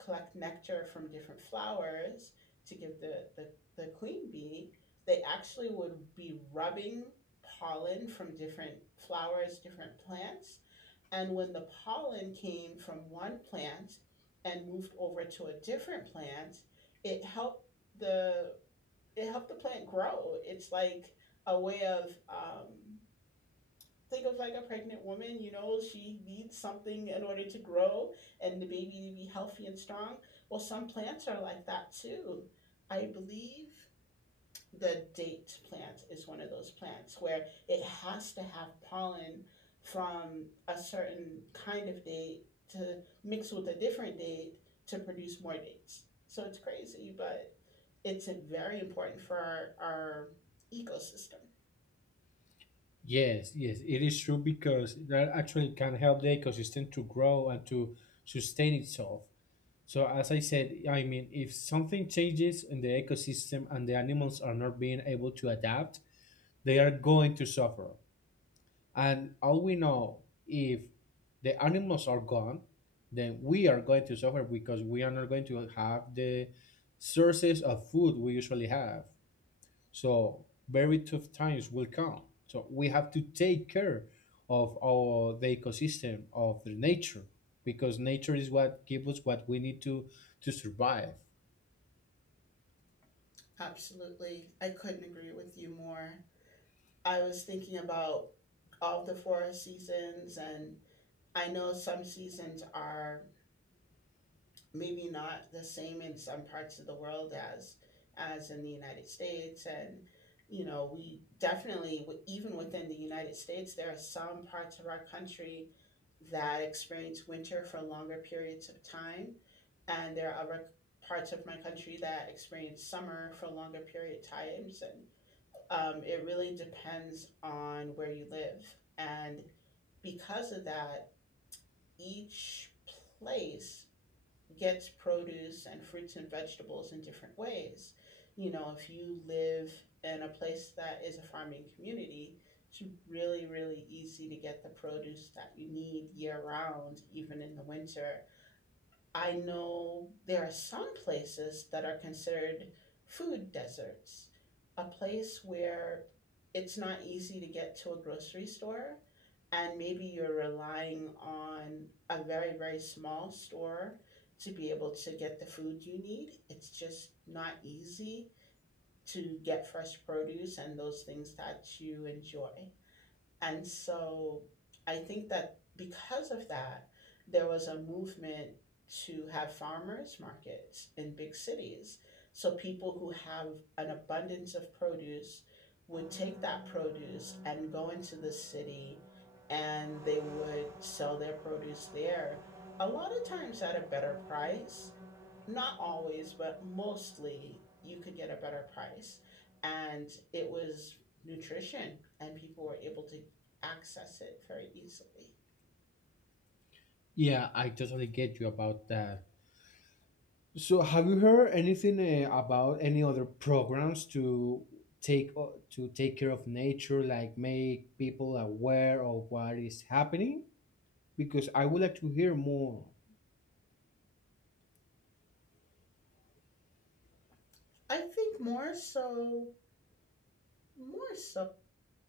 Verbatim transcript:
collect nectar from different flowers to give the, the, the queen bee, they actually would be rubbing pollen from different flowers, different plants. And when the pollen came from one plant and moved over to a different plant, it helped the it helped the plant grow. It's like a way of um, think of like a pregnant woman, you know, she needs something in order to grow and the baby to be healthy and strong. Well, some plants are like that too. I believe the date plant is one of those plants where it has to have pollen from a certain kind of date to mix with a different date to produce more dates. So it's crazy, but it's very important for our, our ecosystem. Yes, yes, it is true because that actually can help the ecosystem to grow and to sustain itself. So as I said, I mean, if something changes in the ecosystem and the animals are not being able to adapt, they are going to suffer. And all we know, if the animals are gone, then we are going to suffer because we are not going to have the sources of food we usually have. So very tough times will come. So we have to take care of our the ecosystem of the nature because nature is what gives us what we need to to survive. Absolutely. I couldn't agree with you more. I was thinking about all the four seasons, and I know some seasons are maybe not the same in some parts of the world as as in the United States. And you know, we definitely, even within the United States, there are some parts of our country that experience winter for longer periods of time, and there are other parts of my country that experience summer for longer period times. And um, it really depends on where you live. And because of that, each place gets produce and fruits and vegetables in different ways. You know, if you live in a place that is a farming community, it's really, really easy to get the produce that you need year round, even in the winter. I know there are some places that are considered food deserts, a place where it's not easy to get to a grocery store, and maybe you're relying on a very, very small store to be able to get the food you need. It's just not easy to get fresh produce and those things that you enjoy. And so I think that because of that, there was a movement to have farmers markets in big cities. So people who have an abundance of produce would take that produce and go into the city and they would sell their produce there, a lot of times at a better price. Not always, but mostly you could get a better price. And it was nutrition, and people were able to access it very easily. Yeah, I totally get you about that. So, have you heard anything uh, about any other programs to take o- to take care of nature, like make people aware of what is happening? Because I would like to hear more. I think more so, more so.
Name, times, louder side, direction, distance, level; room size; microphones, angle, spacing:
voice 1, 0.0-2.3 2.7-3.5 3.8-4.7 5.1-7.1 7.4-14.0 14.4-17.5 17.9-18.5 19.2-21.0 21.5-23.0 24.1-32.4 32.9-33.9 34.7-42.4 42.7-44.5 44.9-46.0 46.3-47.5 48.0-50.3 50.7-51.4 93.6-96.6 97.0-98.2 98.8-100.7 101.3-103.3 104.7-107.7 108.2-115.6 116.2-119.6 119.9-120.6 121.0-125.0 125.5-129.4 130.0-131.0 132.0-133.8 134.5-142.3 142.7-148.5 149.1-154.3 154.8-156.0 156.5-166.4 166.6-168.5 169.1-173.1 173.4-174.4 174.9-175.5 175.8-178.5 178.9-189.0 189.5-192.4 192.8-194.9 195.5-197.6 197.8-203.2 203.6-205.3 227.9-229.5 230.8-231.4, equal, 15° left, 2.3 m, -41 dB
voice 2, 53.0-57.9 58.3-59.2 59.9-65.9 66.6-67.9 68.9-70.2 70.5-70.9 71.4-72.6 73.1-76.5 77.0-79.0 79.9-80.4 80.7-82.2 82.5-84.0 84.5-87.2 87.7-90.0 90.4-91.1 207.2-209.2 210.5-214.6 215.0-220.4 221.2-222.8, left 3 dB, 40° left, 0.7 m, -31 dB
sound 1, 185.9-199.8, equal, 15° right, 1.3 m, -54 dB
8.9 x 6.0 x 3.5 m
head